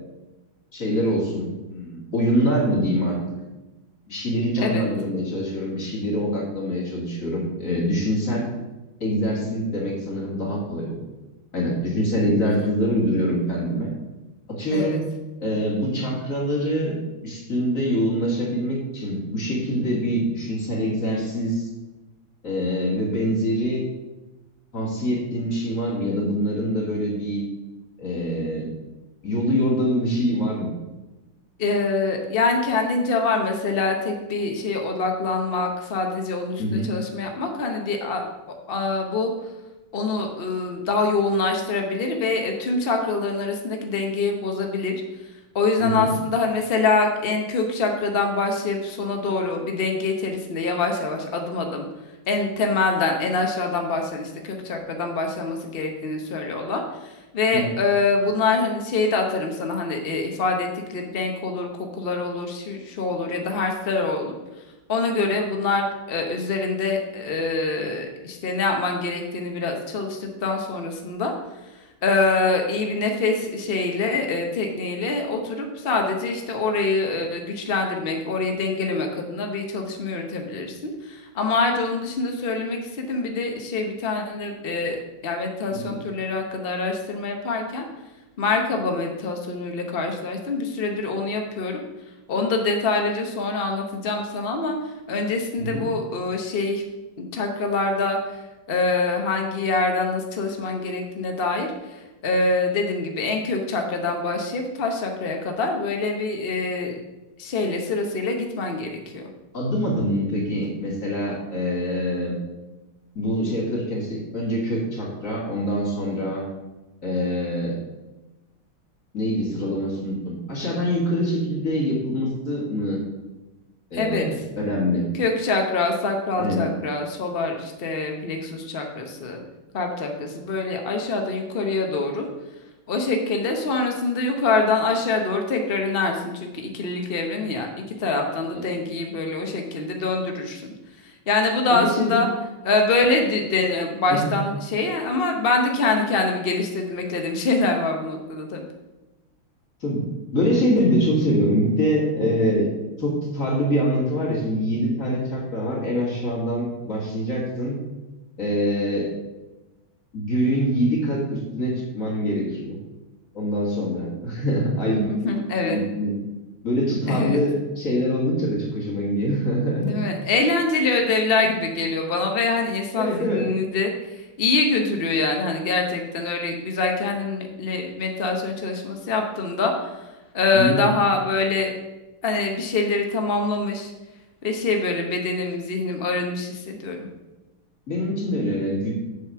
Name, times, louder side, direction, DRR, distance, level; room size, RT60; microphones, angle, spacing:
voice 1, 0.7-3.2 4.1-8.5 9.0-11.0 11.5-13.9 14.5-15.0 15.4-17.0 17.2-21.7 22.4-23.8 24.7-27.4 28.0-28.7 29.2-30.7 36.6-36.9 45.8-46.1 57.5-57.7 85.7-86.0 95.6-95.8 109.5-112.4 113.1-116.4 117.0-117.8 119.1-123.0 123.9-125.0 126.4-126.6 138.5-138.6 141.7-142.3 144.1-144.4 149.8-150.0 150.3-152.7 153.0-157.7 158.4-159.1 160.1-162.8 163.3-165.1 165.6-166.1 166.6-170.1 172.9-173.5 180.5-180.8 187.9-188.9, equal, 35° left, -4 dB, 2.8 m, -24 dB
voice 2, 14.7-15.0 31.6-38.2 38.7-39.3 39.9-45.0 45.5-51.9 52.3-64.3 64.9-71.3 72.0-85.0 85.2-87.8 88.4-91.8 92.3-94.8 95.1-96.8 97.3-98.4 98.7-107.0 107.4-109.2 123.9-124.3 125.1-129.4 129.7-132.3 132.9-137.7 138.0-140.7 141.0-142.3 142.6-148.6 164.8-165.8 167.1-167.4 169.8-180.0 180.3-181.7 182.2-183.9 184.4-187.1, left 3 dB, 60° left, 3 dB, 0.6 m, -25 dB
7.5 x 5.2 x 6.8 m, 1.1 s
omnidirectional pair, 2.4 m